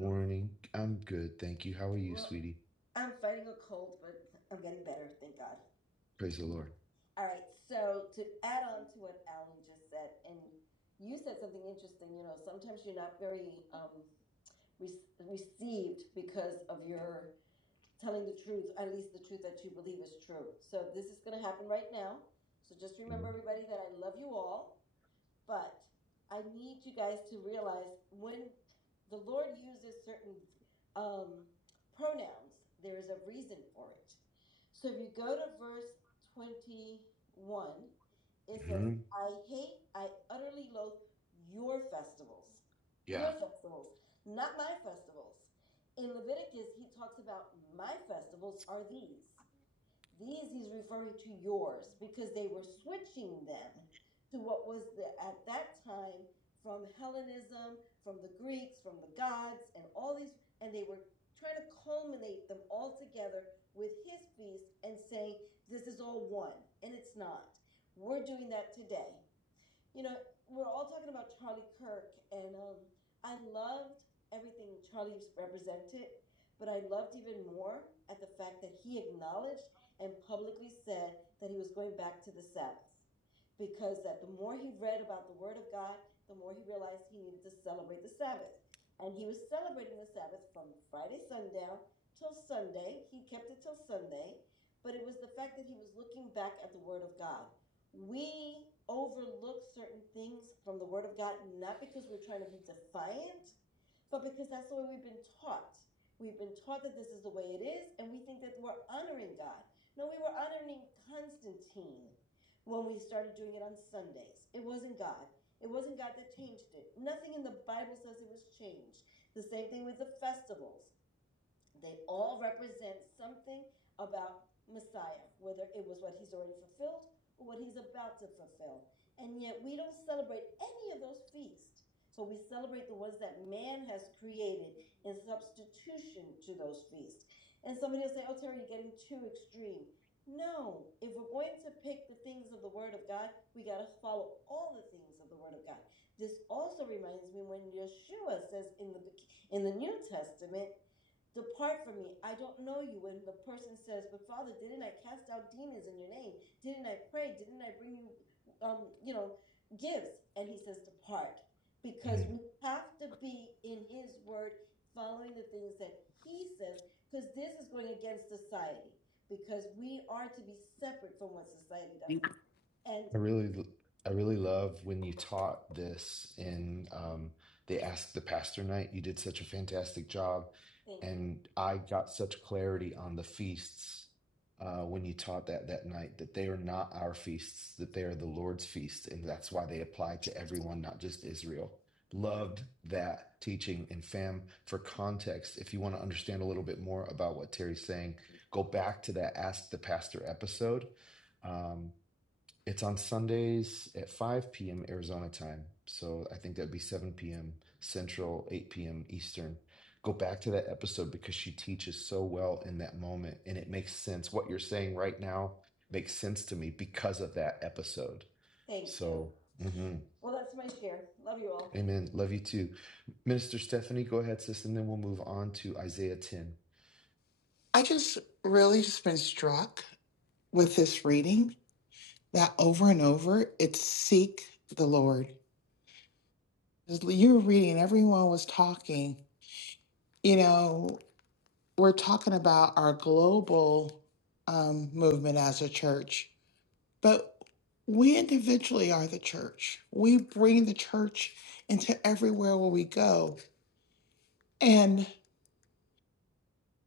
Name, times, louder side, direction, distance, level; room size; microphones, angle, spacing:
voice 1, 0.0-2.5 6.2-6.7 23.1-23.3 38.6-39.0 43.1-43.3 162.1-162.3 173.1-173.7 174.0-184.1 184.6-191.7 192.1-201.9 202.7-207.5 207.8-215.5 215.9-218.2 218.9-219.3 219.6-220.0 221.7-227.1, equal, 5° right, 0.8 m, -39 dB
voice 2, 2.9-4.2 4.5-5.6 7.2-7.4 7.7-10.5 11.0-14.1 14.8-17.3 18.0-22.2 22.7-24.7 25.5-25.7 26.3-28.5 29.1-30.4 30.9-31.5 31.9-32.5 32.8-33.9 34.7-35.8 36.4-37.0 37.4-37.9 38.5-38.8 39.1-40.9 41.3-42.4 43.1-43.9 44.3-45.3 46.0-49.2 50.1-53.8 54.3-56.2 56.6-57.8 58.1-60.3 60.6-61.0 61.4-63.4 63.7-65.3 65.7-67.4 68.0-69.2 69.9-70.2 70.5-72.0 72.3-72.9 73.2-73.9 74.3-76.1 76.6-79.7 80.0-81.1 81.4-82.7 83.6-86.0 86.3-88.5 89.0-91.8 92.2-94.3 94.8-97.5 97.9-103.4 104.1-105.8 106.2-109.6 110.0-112.1 112.7-115.3 115.6-120.8 121.7-123.6 124.0-124.3 124.7-127.0 127.4-128.8 129.2-131.6 132.2-139.8 140.3-142.0 142.2-143.3 143.5-149.0 149.3-150.7 151.3-158.1 158.6-159.3 159.7-160.1 160.4-161.3 161.8-164.5 164.9-165.9 166.2-166.8 167.1-168.8 169.3-172.1 172.8-173.1 180.9-181.2 192.3-192.4 218.7-219.2 219.6-219.9 220.2-221.7, equal, 25° left, 3.8 m, -45 dB
voice 3, 227.7-229.9 230.5-231.5 232.0-234.5 234.8-235.3 236.9-239.1 239.5-239.7 240.2-241.0 241.8-243.9 244.5-246.2 247.0-247.3 247.9-253.3 254.6-255.1, left 4 dB, 50° left, 0.6 m, -26 dB
20.0 x 10.5 x 3.5 m
head